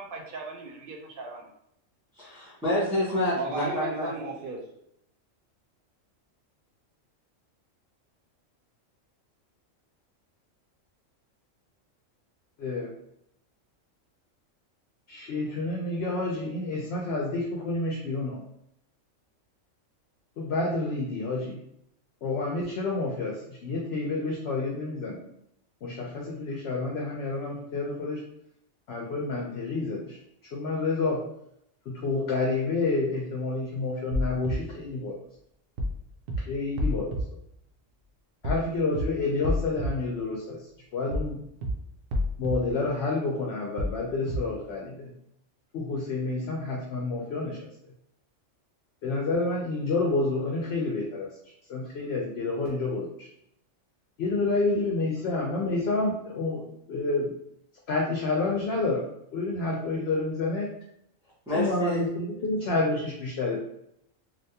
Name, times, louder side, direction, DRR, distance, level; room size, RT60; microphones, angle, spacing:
voice 1, 0.0-1.5 3.3-4.6, right 3 dB, 60° right, 1 dB, 0.6 m, -35 dB
voice 2, 2.2-4.1 61.5-62.0, left 1 dB, 5° right, -8 dB, 0.9 m, -28 dB
voice 3, 12.6-12.9 15.1-18.4 20.4-21.6 22.2-25.2 25.8-28.2 28.9-30.2 30.5-31.2 31.9-35.1 36.5-37.2 38.4-40.6 40.9-41.4 42.4-45.1 45.7-47.6 49.0-51.3 51.7-53.3 54.2-57.3 57.9-59.0 59.3-60.7 61.5-63.6, left 3 dB, 60° left, -1 dB, 0.8 m, -29 dB
sound 1, 34.1-34.5 35.8-36.0 36.3-36.4 36.8-37.2 38.4-38.6 38.9-39.0 39.4-39.9 41.1-41.3 41.6-41.7 42.1-42.5 43.8-44.0 44.3-44.4, left 1 dB, 80° right, 1.0 m, -28 dB
3.3 x 2.6 x 2.7 m, 0.75 s
omnidirectional pair, 1.3 m